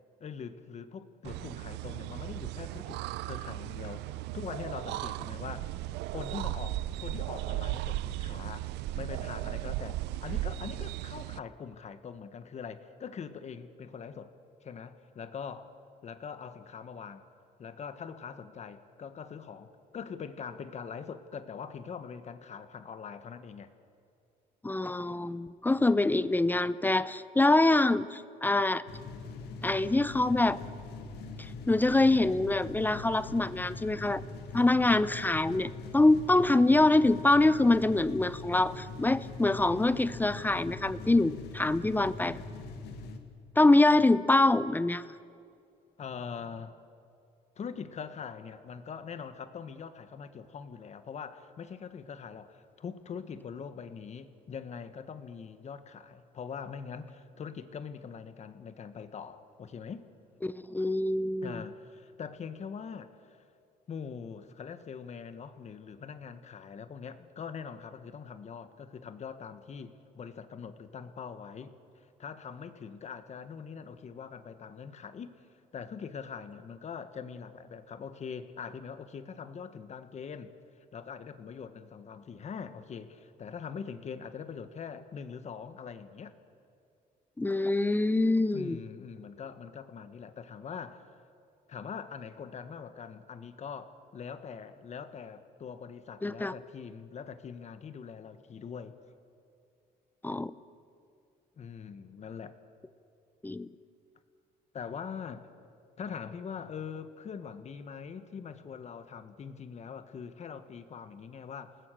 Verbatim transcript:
เออหรือหรือพวกหรือกลุ่มขายตรงเนี่ยมันไม่ได้อยู่แค่ธุรกิจเดินขายอย่างเดียวทุกวันนี้เราสังเกตเห็นว่าคนที่มาออกคนที่ออกตลาดสินค้าไม่เป็นทางอะไรก็แล้วแต่อันนี้ก็อันนี้ก็เข้าขายกลุ่มขายตรงเหมือนกันคืออะไรก็คือตัวเองเป็นคนไลฟ์สดใช่ไหมแล้วก็แล้วก็เอาสินค้ามาวางแล้วก็ถ้าลูกค้าสนใจก็ก็ซื้อของก็คือเป็นการเป็นการไลฟ์สดแต่ว่าเพียงแค่ว่ามันเป็นการขายผ่านออนไลน์เท่านั้นเองไงอ๋อก็คือเป็นอีกหนึ่งอย่างแต่แล้วอย่างอ่าไอ้ที่เขาแบบหนูจะเคยเห็นแบบเวลาเขารับสมัครงานใช่ไหมคะแบบพนักงานขายเนี่ยต้องต้องทำยอดให้ถึงเป้านี่คือมันจะเหมือนเหมือนของเราไม่เหมือนของธุรกิจเครือข่ายไหมคะแบบที่หนูถามพี่บอลไปต้องมียอดให้ถึงเป้าแบบเนี้ยค่ะเอ่อธุรกิจเครือข่ายเนี่ยมันก็แน่นอนครับต้องมียอดขายเข้ามาเกี่ยวข้องอยู่แล้วเพราะว่าไม่ใช่แค่ธุรกิจเครือข่ายหรอกทุกธุรกิจบนโลกใบนี้ยังไงก็ต้องมียอดขายเพราะว่าไม่งั้นธุรกิจก็ไม่มีกำไรในการในการไปต่อโอเคไหมอือ่ามแต่เพียงแค่ว่าหมู่เขาเรียกเซลแมนเนาะหรือหรือพนักงานขายแล้วพวกเนี้ยก็แน่นอนครับก็คือต้องทำยอดก็คือทำยอดตามที่บริษัทกำหนดหรือตั้งเป้าไว้ถ้าทำไม่ถึงก็อาจจะนู่นนี่นั่นโอเคว่ากันไปตามเงื่อนไขแต่ธุรกิจเครือข่ายเนี่ยมันก็จะมีหลากหลายแบบครับโอเคอาจจะหมายว่าโอเคถ้าทำยอดถึงตามเกณฑ์เราก็อาจจะได้ผลประโยชน์หนึ่งสองสามสี่ห้าโอเคแต่ถ้าทำไม่ถึงเกณฑ์อาจจะได้ประโยชน์แค่หนึ่งหรือสองอะไรอย่างเงี้ย อือืมมอืมมันก็มันก็ประมาณนี้แหละแต่ถามว่าถามว่าอันไหนกดดันมากกว่ากันอันนี้ก็แล้วแต่แล้วแต่ตัวบริษัทแล้วแต่แล้วแต่ทีมแล้วแต่ทีมงานที่ดูแลเราอีกทีด้วยอ๋ออืมนั่นแหละอืมแต่ว่าถ้าถามพี่ว่าเออเพื่อนหวังดีไหมที่มาชวนเราทำจริงๆแล้วอ่ะคือให้เราตีความอย่างนี้ไงว่า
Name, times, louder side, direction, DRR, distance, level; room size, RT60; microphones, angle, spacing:
voice 1, 0.2-5.7 6.1-8.7 8.9-14.3 14.6-15.7 16.0-17.3 17.6-23.7 46.0-46.8 47.6-60.1 61.4-63.4 63.9-75.5 75.7-80.5 80.8-86.3 88.5-91.0 91.7-98.9 101.6-102.6 104.7-105.5 106.0-111.8, left 6 dB, 40° left, 10 dB, 1.5 m, -43 dB
sound 1, 1.2-11.4, right 16 dB, 85° right, 0.6 m, -36 dB
voice 2, 24.6-28.8 29.6-30.6 31.4-34.2 34.5-42.4 43.6-45.0 60.4-61.6 87.4-88.8 96.2-96.5 100.2-100.5 103.4-103.7, left 2 dB, 10° left, 15 dB, 0.6 m, -25 dB
sound 2, 28.9-43.2, left 3 dB, 80° left, 2.1 m, -42 dB
28.5 x 19.5 x 6.8 m, 2.4 s
cardioid pair, 110°, 17 cm